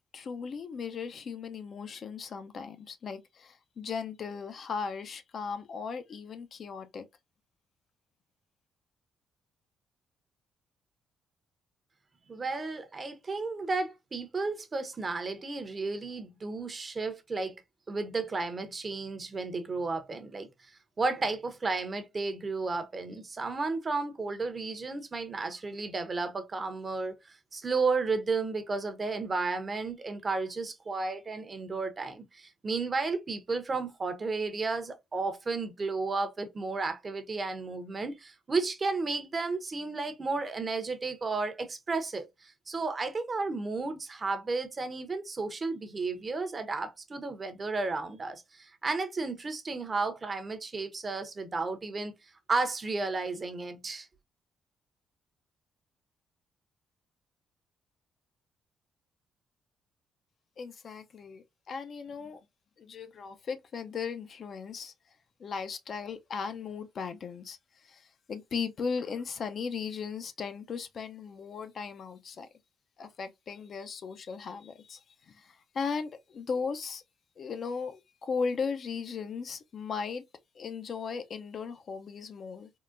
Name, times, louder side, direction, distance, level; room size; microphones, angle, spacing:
voice 1, 0.1-7.1 60.6-62.4 62.8-64.9 65.4-72.5 73.0-75.0 75.3-77.0 77.4-80.2 80.6-82.7, left 5 dB, 55° left, 0.5 m, -37 dB
voice 2, 12.3-17.5 17.9-20.7 21.0-52.1 52.5-54.1, right 3 dB, 35° right, 0.7 m, -33 dB
3.7 x 2.1 x 2.5 m
cardioid pair, 90°, 0 cm